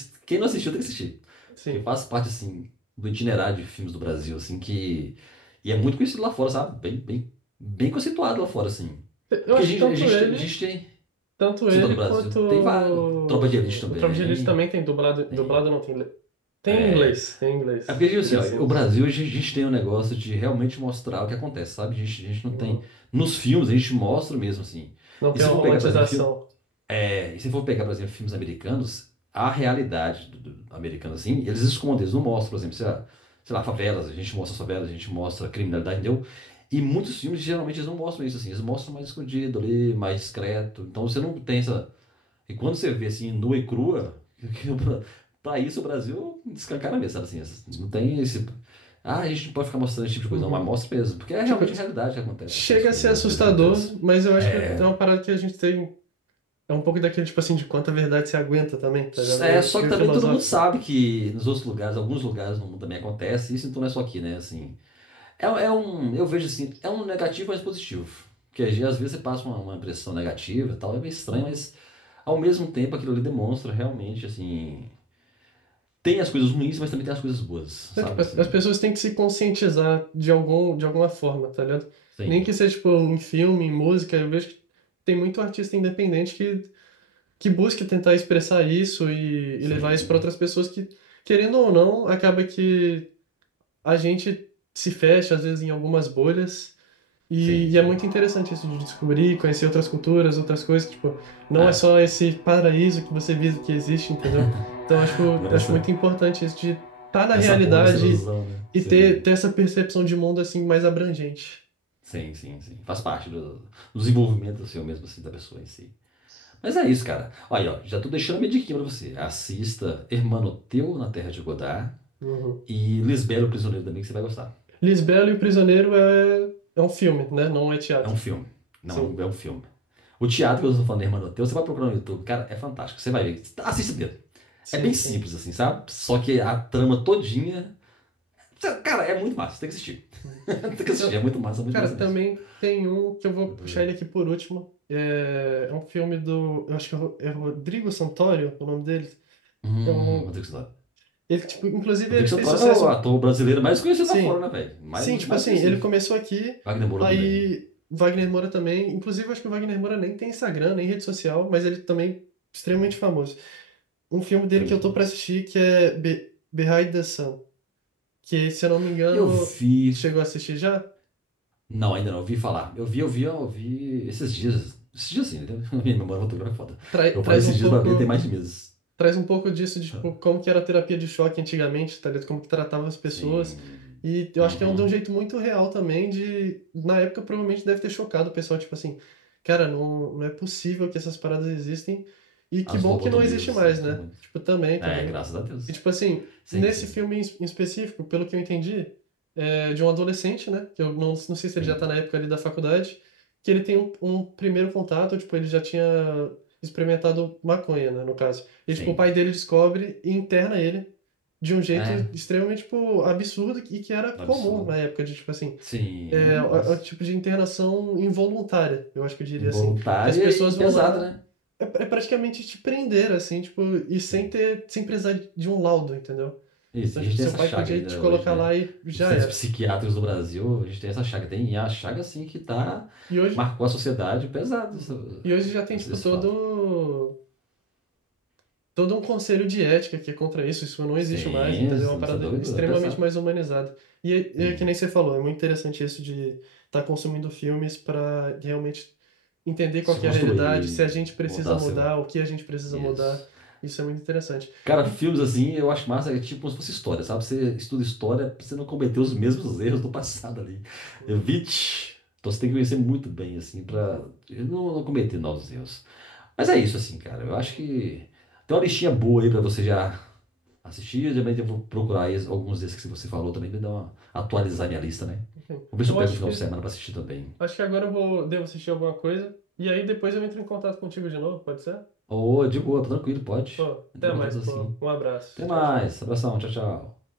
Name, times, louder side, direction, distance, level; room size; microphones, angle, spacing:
voice 1, 0.0-1.4 1.7-2.6 3.0-7.2 7.6-9.0 9.6-10.8 11.7-13.0 13.3-14.5 15.3-15.5 16.7-17.1 17.9-26.2 26.9-29.0 29.3-33.0 33.5-41.8 42.6-44.1 44.4-45.2 45.4-53.9 54.4-54.8 59.1-64.7 65.1-68.2 68.6-72.0 72.3-74.9 76.0-78.5 82.2-82.4 89.7-90.2 97.4-97.7 101.6-101.7 104.2-104.5 104.9-105.8 107.3-108.6 108.8-109.2 112.1-115.9 116.6-121.9 122.7-124.5 128.0-128.4 128.8-129.6 130.2-134.1 134.7-137.7 138.6-140.0 140.5-142.1 143.6-143.8 149.6-150.6 152.1-155.8 156.7-157.4 162.7-162.9 164.6-164.7 165.0-165.1 168.8-170.0 171.7-178.7 179.9-180.0 183.2-184.0 184.4-184.8 192.7-194.1 194.8-195.7 196.5-196.9 201.6-201.8 208.8-209.0 211.7-212.0 214.2-214.7 215.6-216.6 219.4-221.2 224.1-224.2 226.7-228.4 228.9-235.2 235.7-236.2 241.0-243.0 244.4-244.6 249.8-250.9 251.2-251.8 252.7-253.2 254.7-261.9 262.2-268.0 268.5-270.1 270.6-273.9 274.1-275.2 275.7-277.3 282.1-283.6 284.0-284.7 285.4-286.9, equal, 5° right, 0.7 m, -26 dB
voice 2, 9.3-10.4 11.4-16.1 16.6-17.9 18.2-18.6 22.5-22.8 25.2-26.3 50.3-50.6 51.5-51.7 52.5-55.9 56.7-60.4 71.3-71.6 78.0-81.8 82.3-84.5 85.1-86.6 87.4-90.9 91.3-93.0 93.8-94.4 94.8-96.7 97.3-104.4 104.9-106.8 107.1-108.2 108.7-111.6 122.2-122.6 124.8-126.5 126.8-128.1 128.9-129.1 134.7-135.1 140.2-140.4 141.0-141.1 141.7-142.4 142.6-144.6 144.9-149.1 149.9-150.3 151.3-152.8 154.1-154.3 155.0-156.5 157.0-157.6 157.9-162.1 162.5-163.6 164.1-166.2 166.5-167.4 168.3-169.5 169.9-170.8 176.9-178.1 179.0-183.5 184.0-188.9 189.5-192.0 192.5-194.0 194.5-195.1 195.7-196.2 196.5-198.8 199.4-202.9 203.4-206.3 206.8-208.4 208.7-210.8 211.4-215.5 216.1-219.7 220.1-221.0 221.6-226.3 227.0-229.3 233.1-233.4 234.7-235.0 235.2-237.1 238.8-243.7 244.0-246.3 246.7-248.8 249.5-253.2 253.6-254.5 261.0-261.1 263.7-264.0 275.5-275.6 275.9-276.4 277.4-279.3 279.6-281.8 283.6-283.8 284.0-285.3 285.5-285.9, right 5 dB, 90° right, 0.4 m, -22 dB
sound 1, 98.0-109.1, left 2 dB, 45° left, 1.0 m, -40 dB
3.3 x 2.4 x 3.6 m
head